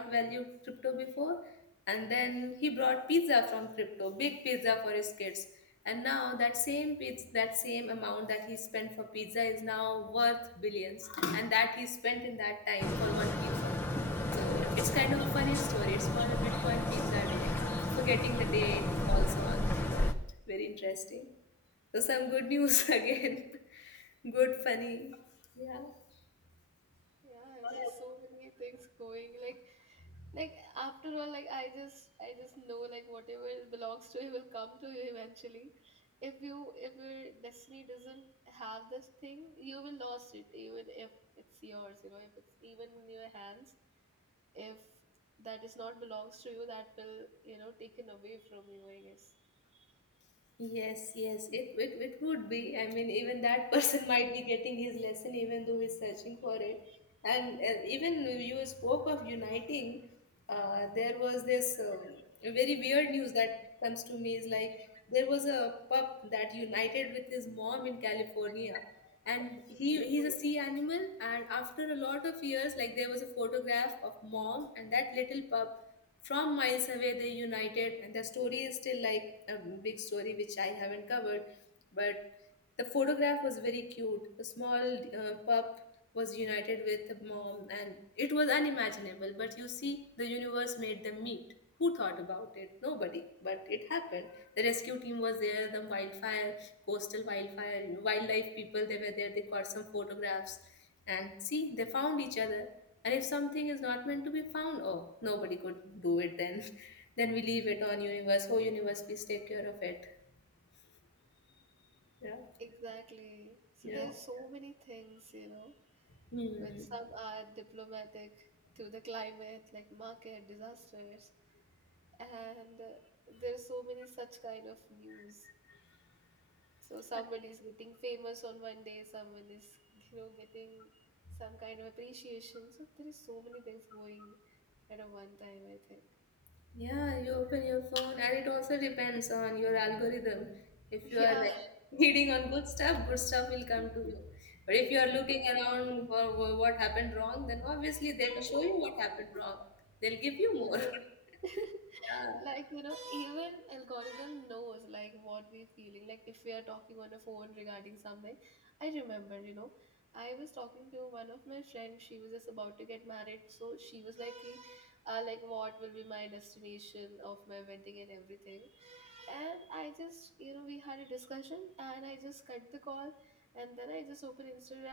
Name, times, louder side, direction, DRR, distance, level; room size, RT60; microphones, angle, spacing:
voice 1, 0.0-1.5 1.9-5.4 5.8-13.7 14.3-19.7 19.9-20.1 20.5-21.3 21.9-25.2 25.6-25.9 27.6-27.9 50.6-56.8 57.2-60.0 60.5-68.8 69.3-75.7 76.2-81.5 81.9-82.2 82.8-85.8 86.1-91.4 91.8-94.3 94.6-100.6 101.1-102.7 103.0-110.0 112.2-112.5 113.8-114.1 116.3-116.8 136.7-140.5 140.9-141.5 141.9-144.2 144.7-149.6 150.0-150.9 152.1-152.4, left 4 dB, 50° left, 5 dB, 1.1 m, -34 dB
Walking Water, 12.8-20.1, left 1 dB, 10° left, 0.7 m, -32 dB
voice 2, 27.2-30.1 30.3-41.1 41.6-42.3 42.6-43.7 44.5-44.8 45.4-49.3 49.7-49.9 52.7-52.8 53.9-54.0 56.9-57.0 69.7-70.1 112.6-115.7 116.5-118.5 118.8-121.3 122.2-123.0 123.3-125.4 126.9-130.9 131.4-134.4 134.9-136.0 141.0-141.7 143.8-143.9 144.5-144.6 145.0-145.9 147.9-148.7 150.5-151.0 151.4-159.9 160.1-174.9, right 2 dB, 30° right, 6 dB, 0.8 m, -46 dB
19.5 x 12.0 x 2.8 m, 0.80 s
head